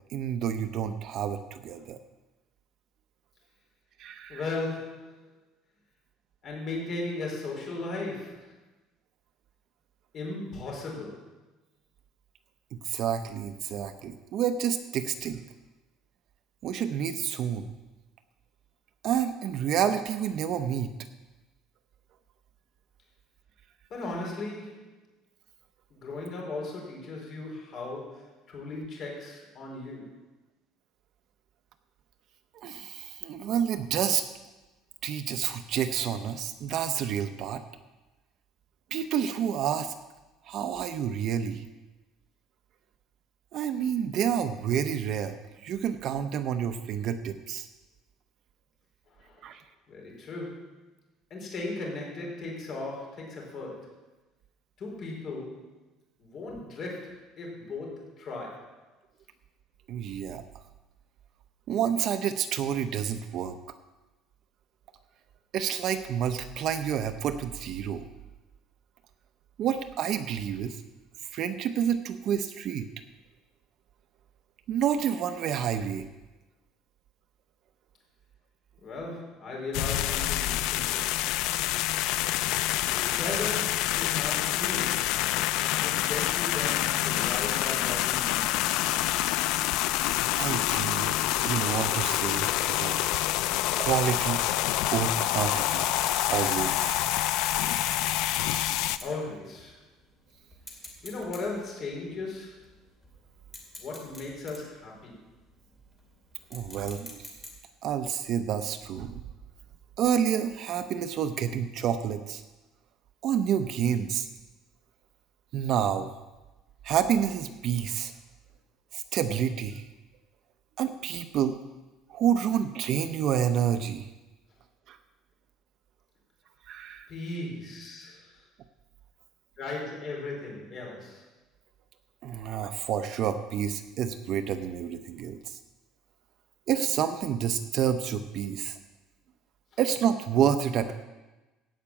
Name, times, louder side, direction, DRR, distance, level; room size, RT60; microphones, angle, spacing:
voice 1, 0.1-2.0 4.0-4.4 12.7-15.4 16.6-17.7 19.0-20.9 32.5-34.2 35.0-37.6 38.9-39.9 40.5-41.7 43.5-47.7 49.4-49.6 59.9-60.4 61.7-63.6 65.5-68.1 69.6-70.8 71.3-72.9 74.7-76.1 89.9-93.1 93.8-94.5 94.9-95.9 96.3-97.0 98.6-98.7 106.5-107.3 107.8-109.2 110.0-112.4 113.2-114.3 115.5-116.1 116.8-118.1 118.9-119.9 120.8-121.6 122.1-124.1 124.9-125.0 126.7-127.1 132.2-135.6 136.7-138.8 139.8-141.0, right 9 dB, 45° right, 9 dB, 0.7 m, -29 dB
voice 2, 4.3-5.2 6.4-8.6 10.1-11.3 23.9-24.9 25.9-30.1 49.1-49.4 49.9-50.7 51.3-54.0 54.8-55.7 56.2-58.7 78.8-81.2 82.9-85.1 85.8-88.7 99.0-99.8 101.0-102.6 103.8-105.2 127.1-128.4 129.6-131.2, left 2 dB, 35° left, -1 dB, 4.4 m, -37 dB
sound 1, 79.7-99.0, left 15 dB, 70° left, 0.4 m, -27 dB
sound 2, 95.4-99.3 99.6-99.7 100.5-101.5 101.9-102.2 103.0-103.1 103.5-104.6 106.5-107.5, left 1 dB, 10° left, 2.5 m, -41 dB
15.5 x 5.9 x 8.7 m, 1.1 s
cardioid pair, 160°, 0 cm